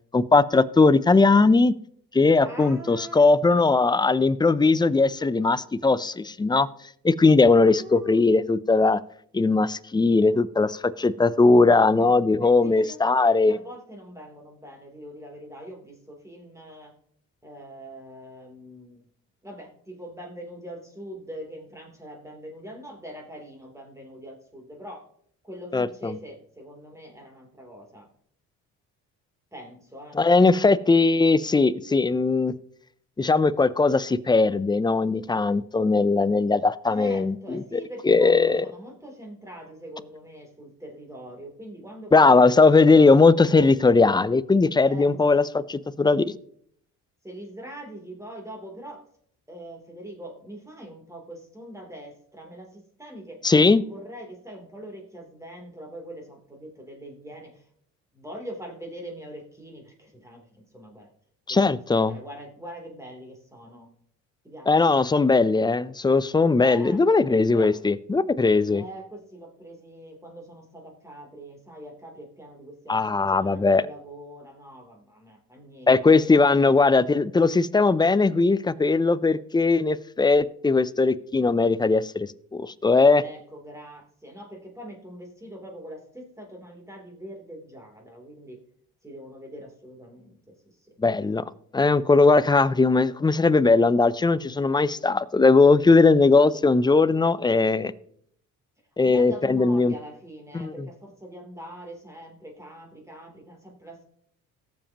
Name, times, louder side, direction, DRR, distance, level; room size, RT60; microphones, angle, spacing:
voice 1, 0.1-1.7 2.1-6.7 7.0-9.0 9.3-13.6 25.7-26.2 30.2-32.5 33.2-38.6 42.1-46.3 53.4-53.8 61.5-62.1 64.7-68.8 72.9-73.8 75.9-83.2 91.0-91.4 91.7-97.9 99.0-99.9 100.5-100.7, left 3 dB, 15° left, 16 dB, 0.5 m, -19 dB
voice 2, 2.4-3.3 7.6-8.2 11.4-11.6 12.4-17.0 17.4-19.0 19.4-25.1 25.4-28.1 29.5-30.2 36.9-43.2 44.9-45.2 47.2-49.1 49.5-53.4 53.7-57.7 58.1-61.1 61.5-63.9 64.4-65.1 66.6-67.1 67.5-67.8 68.7-76.5 83.2-88.6 89.0-91.0 99.0-104.0, equal, 10° right, 1 dB, 3.1 m, -43 dB
17.5 x 7.3 x 2.9 m, 0.65 s
supercardioid pair, 80°, 34 cm